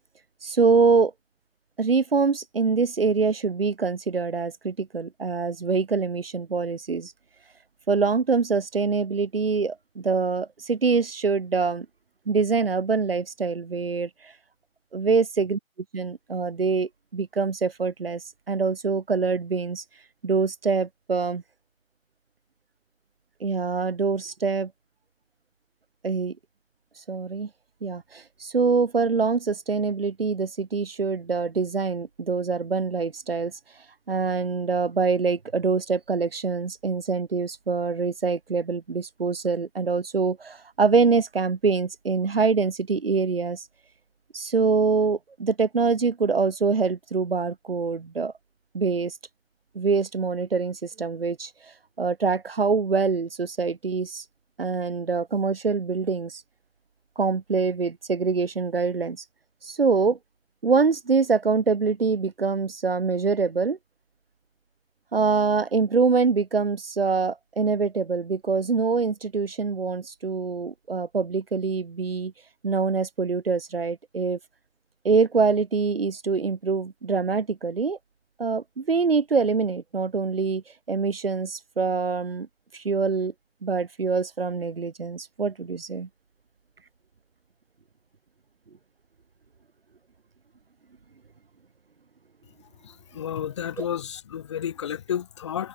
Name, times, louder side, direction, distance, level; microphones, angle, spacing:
voice 1, 0.4-1.1 1.8-7.1 7.9-11.9 12.3-14.1 14.9-15.6 15.9-19.8 20.2-21.4 23.4-24.7 26.0-26.4 27.1-27.5 27.8-33.5 34.1-43.6 44.3-48.3 48.7-49.1 49.7-51.5 52.0-54.2 54.6-56.4 57.2-59.2 59.6-60.2 60.6-63.8 65.1-72.3 72.6-74.4 75.0-78.0 78.4-82.5 82.7-83.3 83.6-86.1 93.8-93.9, right 4 dB, 45° right, 7.3 m, -24 dB
voice 2, 93.1-95.7, left 9 dB, 20° left, 4.4 m, -31 dB
figure-of-eight pair, 165°, 41 cm